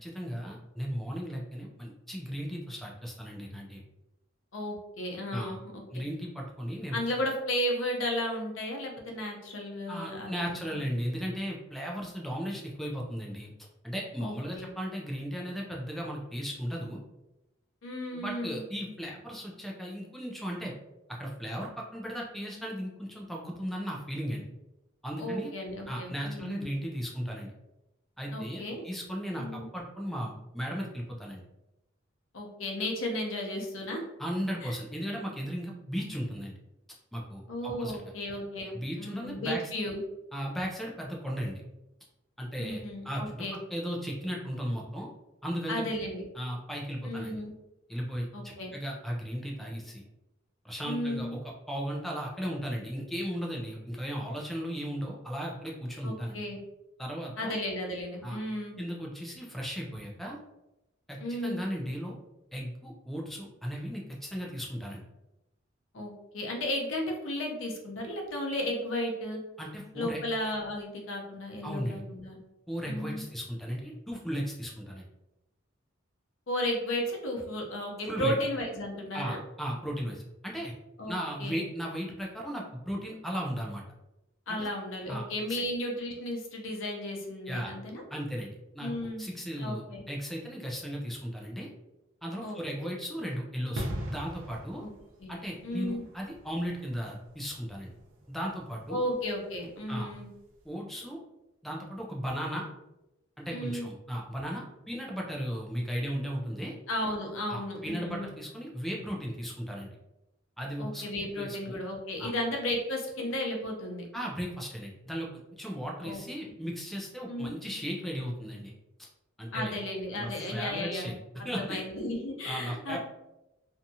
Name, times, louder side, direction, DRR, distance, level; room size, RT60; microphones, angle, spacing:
voice 1, 0.0-3.8 5.3-5.6 5.9-7.0 9.9-13.5 13.8-17.0 18.1-20.7 21.1-24.4 25.0-25.5 25.9-27.5 28.2-31.4 34.2-36.6 37.1-38.0 38.7-39.6 40.3-41.6 42.4-45.1 45.4-45.9 46.4-47.4 47.9-50.0 50.6-51.4 51.7-56.4 57.0-57.5 58.2-58.4 58.8-60.4 61.1-62.2 62.5-65.0 69.6-70.2 71.6-72.0 72.7-75.0 78.1-78.4 79.1-80.7 81.1-83.8 84.5-84.7 85.1-85.6 87.5-87.7 88.1-91.7 92.2-94.9 95.3-97.9 98.3-99.0 99.9-100.1 100.6-101.2 101.6-102.6 103.4-106.7 107.5-109.9 110.6-111.0 111.4-111.8 112.2-112.3 114.1-115.3 115.6-118.7 119.4-119.7 120.2-121.1 121.4-121.8 122.4-123.0, equal, ahead, -2 dB, 0.4 m, -36 dB
voice 2, 4.5-6.0 6.9-10.8 14.2-14.7 17.8-18.6 25.2-26.7 28.3-28.8 29.4-29.7 32.3-34.0 34.6-34.8 37.5-40.0 42.6-43.6 45.7-46.2 47.0-47.5 48.3-48.7 50.8-51.4 56.0-56.6 57.4-58.8 61.2-61.6 65.9-69.4 69.9-72.4 72.8-73.2 76.5-79.4 81.0-81.1 81.4-81.6 84.5-88.0 88.8-89.3 89.6-90.0 92.4-92.9 94.8-94.9 95.2-95.3 95.6-96.0 98.9-100.3 103.5-103.9 106.9-108.3 110.8-114.0 116.0-116.2 117.3-117.5 119.5-123.0, left 1 dB, 90° left, 1 dB, 0.6 m, -34 dB
sound 1, 93.7-100.2 100.5-100.7, right 1 dB, 85° right, 0.6 m, -42 dB
2.7 x 2.3 x 2.7 m, 0.92 s
head